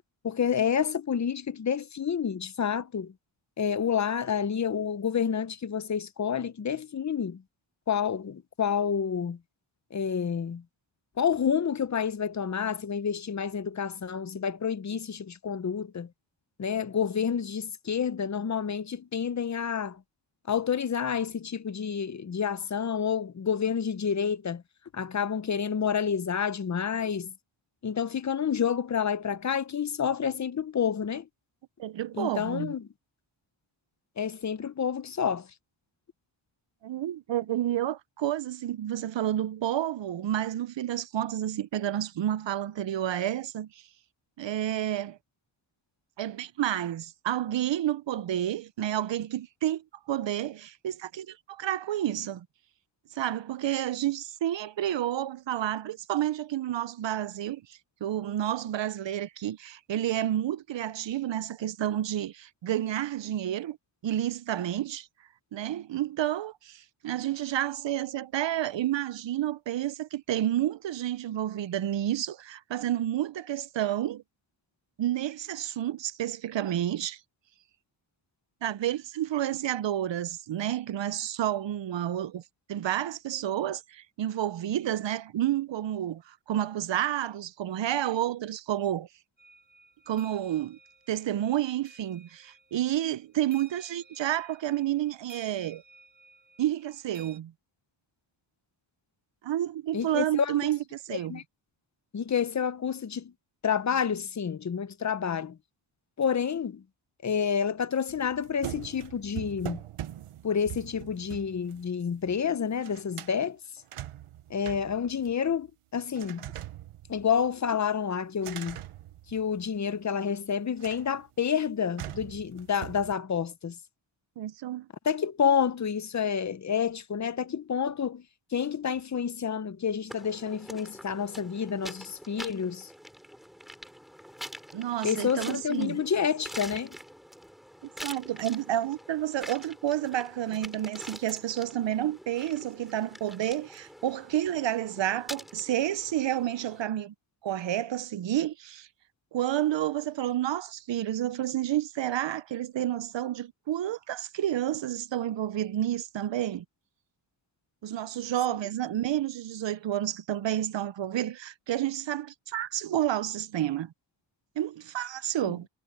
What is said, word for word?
porque é essa política que define, de fato, é, o lá, ali, o governante que você escolhe, que define qual, qual, é, qual rumo que o país vai tomar, se vai investir mais na educação, se vai proibir esse tipo de conduta, né? Governos de esquerda normalmente tendem a autorizar esse tipo de, de ação, ou governos de direita acabam querendo moralizar demais. Então fica num jogo para lá e para cá, e quem sofre é sempre o povo, né? Sempre o povo. Então, é sempre o povo que sofre. É, e outra coisa, assim, que você falou do povo, mas no fim das contas, assim, pegando as- uma fala anterior a essa, é, é bem mais. Alguém no poder, né? Alguém que tem o poder, está querendo lucrar com isso. Sabe? Porque a gente sempre ouve falar, principalmente aqui no nosso Brasil, que o nosso brasileiro aqui, ele é muito criativo nessa questão de ganhar dinheiro ilicitamente, né? Então, a gente já se, se até imagina ou pensa que tem muita gente envolvida nisso, fazendo muita questão nesse assunto especificamente. Tá vendo as influenciadoras, né? Que não é só uma, o- o- tem várias pessoas envolvidas, né? Um como, como acusados, como réu, outras como, como testemunha, enfim. E tem muita gente, ah, porque a menina é, enriqueceu. Ah, porque fulano Enriqueceu a também custo de quê, enriqueceu. né? Enriqueceu a custo de trabalho, sim, de muito trabalho. Porém, é, ela é patrocinada por esse tipo de, por esse tipo de, de empresa, né? Dessas bets. É, é um dinheiro, assim, igual falaram lá que eu li, que o dinheiro que ela recebe vem da perda do, di- da- das apostas. Isso. Até que ponto isso é ético, né? Até que ponto quem que está influenciando, que a gente está deixando influenciar a nossa vida, nossos filhos? Nossa, Pessoas então que não têm o assim. mínimo de ética, né? Exato. É, é outra, você- outra coisa bacana aí também, assim, que as pessoas também não pensam que está no poder, por que legalizar? Porque se esse realmente é o caminho correto a seguir, quando você falou nossos filhos, eu falei assim, gente, será que eles têm noção de quantas crianças estão envolvidas nisso também? Os nossos jovens, né, menos de dezoito anos, que também estão envolvidos, porque a gente sabe que é fácil burlar o sistema. É muito fácil.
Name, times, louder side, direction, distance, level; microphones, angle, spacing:
voice 1, 0.2-3.1 3.6-7.4 7.9-9.4 9.9-10.6 11.2-16.1 16.6-20.0 20.5-24.6 24.9-27.3 27.8-31.3 32.1-32.9 34.2-35.5 99.9-100.7 101.1-101.4 102.1-103.3 103.6-105.6 106.2-106.8 107.2-109.8 110.4-113.6 114.5-116.5 117.1-118.8 119.3-123.8 125.0-128.2 128.5-132.9 135.0-136.9 165.4-165.6, left 7 dB, 35° left, 0.7 m, -29 dB
voice 2, 31.8-32.7 36.8-43.7 44.4-45.2 46.2-52.5 53.1-63.8 64.0-65.1 65.5-74.2 75.0-77.2 78.6-82.4 82.7-89.1 90.1-90.8 91.1-95.8 96.6-97.5 99.4-101.4 124.4-124.9 134.7-136.0 138.0-147.1 147.4-148.9 149.3-156.6 157.8-163.9 164.6-165.7, right 12 dB, 60° right, 0.6 m, -30 dB
sound 1, 89.4-97.4, right 3 dB, 20° right, 3.2 m, -56 dB
sound 2, 108.1-112.5 112.7-113.4 113.8-115.7 116.2-117.7 118.4-119.9 120.8-121.2 122.0-123.1, right 12 dB, 85° right, 0.9 m, -42 dB
Rock walking river, 130.1-146.8, equal, ahead, 6.2 m, -46 dB
wide cardioid pair, 135°, 50 cm